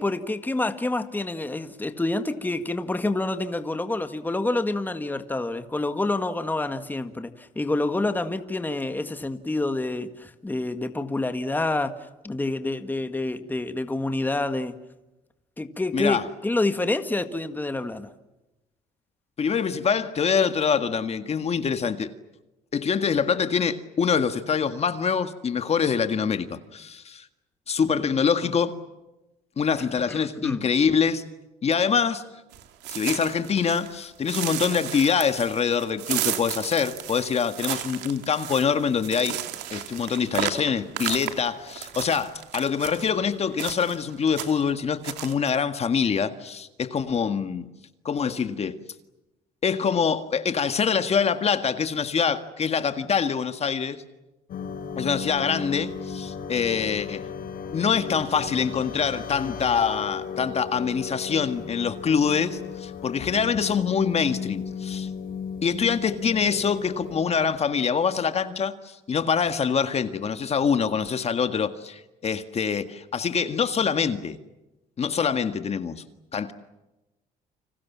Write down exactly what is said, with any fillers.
¿Por qué, qué más, qué más tienen eh, estudiantes que, que no, por ejemplo, no tenga Colo-Colo? Si Colo-Colo tiene una Libertadores, Colo-Colo no, no gana siempre. Y Colo-Colo también tiene ese sentido de, de- de popularidad, de, de, de, de, de- de comunidad. De, ¿qué, qué, qué, Mirá, qué lo diferencia de Estudiantes de La Plata? primero y principal, te voy a dar otro dato también, que es muy interesante. Estudiantes de La Plata tiene uno de los estadios más nuevos y mejores de Latinoamérica. Súper tecnológico, unas instalaciones increíbles y además, si venís a Argentina, tenés un montón de actividades alrededor del club que podés hacer. Podés ir a, tenemos un, un campo enorme en donde hay este, un montón de instalaciones, pileta. O sea, a lo que me refiero con esto, que no solamente es un club de fútbol, sino que es como una gran familia. Es como, mm, ¿cómo decirte? Es como, eh, al ser de la ciudad de La Plata, que es una ciudad que es la capital de Buenos Aires, es una ciudad grande, eh, no es tan fácil encontrar tanta, tanta amenización en los clubes, porque generalmente son muy mainstream. Y Estudiantes tiene eso que es como una gran familia. Vos vas a la cancha y no parás de saludar gente, conoces a uno, conoces al otro. Este, así que no solamente, no solamente tenemos cantidad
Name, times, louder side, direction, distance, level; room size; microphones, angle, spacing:
voice 1, 0.0-11.9 12.2-14.7 15.6-18.1 28.4-28.6 29.8-30.7, left 2 dB, 10° left, 1.8 m, -28 dB
voice 2, 15.9-16.2 19.4-22.1 22.7-27.3 27.7-28.8 29.6-31.2 31.6-32.2 32.9-39.4 39.7-47.7 48.0-48.8 49.6-54.0 55.0-57.2 57.7-65.1 65.6-74.4 75.0-76.0 76.3-76.5, left 6 dB, 40° left, 1.8 m, -25 dB
sound 1, 32.5-33.9 34.3-43.1 43.6-44.0 44.3-44.7 45.0-45.3, right 13 dB, 90° right, 2.9 m, -33 dB
sound 2, 54.5-67.7, left 6 dB, 60° left, 3.9 m, -35 dB
30.0 x 26.0 x 7.4 m
cardioid pair, 110°, 17 cm